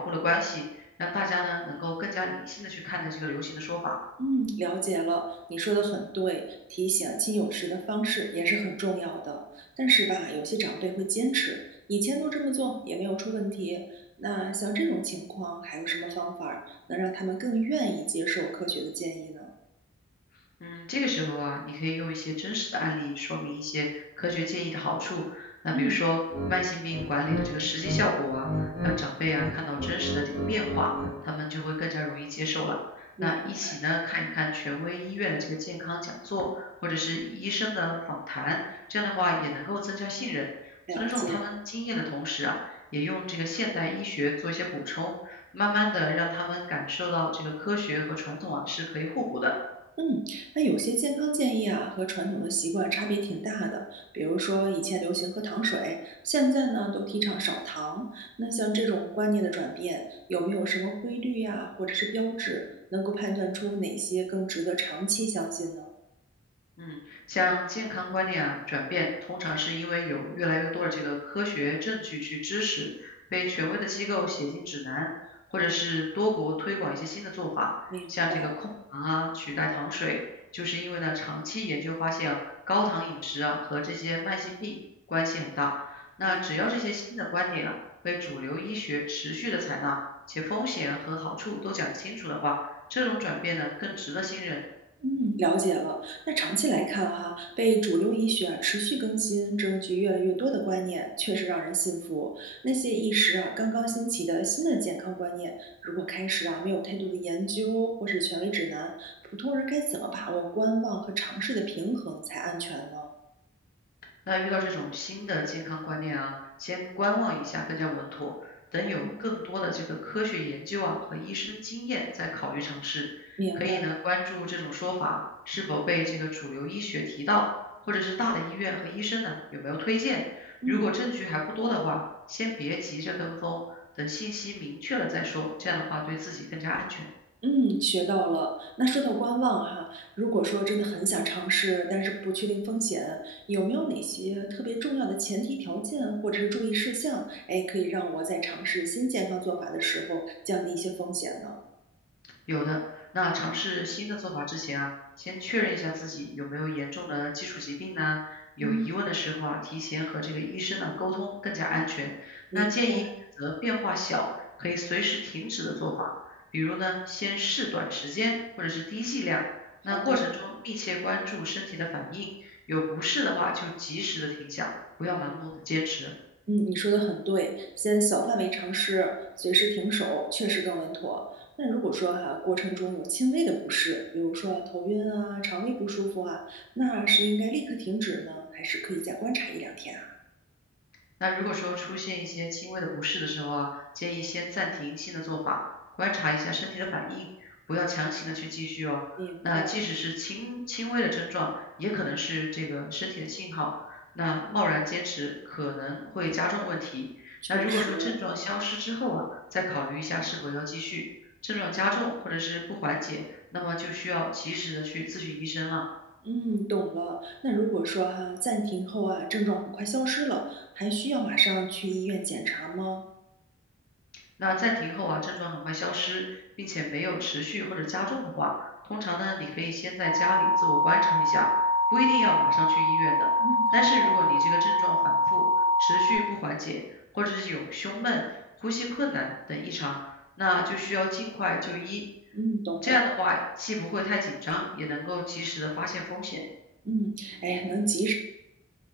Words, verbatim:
互的关系，让大家呢能够更加理性的去看待这个流行的说法。嗯，了解了，你说的很对，提醒亲友时的方式也是很重要的。但是吧，有些长辈会坚持，以前都这么做也没有出问题。那像这种情况，还有什么方法能让他们更愿意接受科学的建议呢？嗯，这个时候啊，你可以用一些真实的案例说明一些科学建议的好处。那比如嗯，说慢性病管理的这个实际效果啊，让长辈啊看到真实的这个变化，他们就会更加容易接受了。那一明白。起呢看一看权威医院的这个健康讲座，或者是医生的访谈，这样的话也能够增加信任，尊重他了解。们经验的同时啊，也用这个现代医学做一些补充，慢慢的让他们感受到这个科学和传统啊是可以互补的。嗯，那有些健康建议啊和传统的习惯差别挺大的，比如说以前流行喝糖水，现在呢都提倡少糖。那像这种观念的转变，有没有什么规律呀，或者是标志，能够判断出哪些更值得长期相信呢？嗯，像健康观念啊转变，通常是因为有越来越多的这个科学证据去支持，被权威的机构写进指南，或者是多国推广一些新的做法，像这个明白。控糖啊取代糖水，就是因为呢长期研究发现啊，高糖饮食啊和这些慢性病关系很大。那只要这些新的观点啊被主流医学持续的采纳，且风险和好处都讲清楚的话，这种转变呢更值得信任。嗯，了解了。那长期来看哈，被主流医学啊持续更新、证据越来越多的观念，确实让人信服。那些一时啊刚刚兴起的新的健康观念，如果开始啊没有太多的研究或是权威指南，普通人该怎么把握观望和尝试的平衡才安全呢？那遇到这种新的健康观念啊，先观望一下更加稳妥，等有更多的这个科学研究啊和医生经验再考虑尝试。可以明白。呢关注这种说法是否被这个主流医学提到，或者是大的医院和医生呢有没有推荐。如果嗯。证据还不多的话，先别急着跟风，等信息明确了再说，这样的话对自己更加安全。嗯，学到了。那说到观望哈，如果说真的很想尝试，但是不确定风险，有没有哪些特别重要的前提条件或者是注意事项，哎，可以让我在尝试新健康做法的时候降低一些风险呢？有的，那尝试新的做法之前啊，先确认一下自己有没有严重的基础疾病呢？有疑问的时候啊，提前和这个医生呢沟通更加安全。那建议明白。选择变化小、可以随时停止的做法，比如呢，先试短时间或者是低剂量。那过好的。程中密切关注身体的反应，有不适的话就及时的停下，不要盲目的坚持。嗯，你说的很对，先小范围尝试，随时停手，确实更稳妥。那如果说哈、过程中有轻微的不适，比如说头晕啊、肠胃不舒服啊，那是应该立刻停止呢，还是可以再观察一两天啊？那如果说出现一些轻微的不适的时候啊，建议先暂停新的做法，观察一下身体的反应，不要强行的去继续哦。明白。那即使是轻轻微的症状，也可能是这个身体的信号。那贸然坚持可能会加重问题。那确如果说症实。状消失之后啊，再考虑一下是否要继续。症状加重或者是不缓解，那么就需要及时的去咨询医生了。嗯，懂了。那如果说哈、暂停后啊，症状很快消失了，还需要马上去医院检查吗？那暂停后啊，症状很快消失，并且没有持续或者加重的话，通常呢，你可以先在家里自我观察一下，不一定要马上去医院的。嗯，但是如果你这个症状反复、持续不缓解，或者是有胸闷、呼吸困难等异常，那就需要尽快就医。嗯，懂这样了。的话，既不会太紧张，也能够及时的发现风险。嗯，哎，能及时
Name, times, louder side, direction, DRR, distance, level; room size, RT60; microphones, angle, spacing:
voice 1, 0.0-4.0 20.6-26.2 26.5-30.9 31.2-49.5 66.8-75.1 75.5-84.8 85.1-87.7 88.0-90.0 90.3-94.6 114.3-125.2 125.5-132.0 132.3-137.0 152.5-154.9 155.2-163.0 163.4-176.1 191.2-195.6 196.0-211.0 211.4-215.8 224.4-233.3 233.7-242.0 242.8-246.5, left 2 dB, 50° left, 0 dB, 0.5 m, -31 dB
voice 2, 4.2-5.2 5.5-11.6 11.9-19.5 25.7-25.9 33.2-33.7 40.9-41.4 50.0-62.6 62.9-65.9 77.9-78.5 86.3-86.7 95.0-113.1 118.8-119.2 123.4-123.9 130.6-130.8 137.4-151.6 158.6-158.9 162.5-163.1 169.9-170.2 176.5-190.1 199.2-199.7 207.5-208.1 216.3-223.0 233.4-233.7 242.3-243.0 246.9-248.1, right 3 dB, 45° right, 3 dB, 0.4 m, -29 dB
sound 1, 26.3-26.5 26.9-28.0 28.3-29.0 29.2-31.1, equal, 20° right, 0.8 m, -31 dB
sound 2, 230.0-236.2, left 1 dB, 80° left, 0.9 m, -23 dB
2.7 x 2.3 x 3.2 m, 0.89 s
head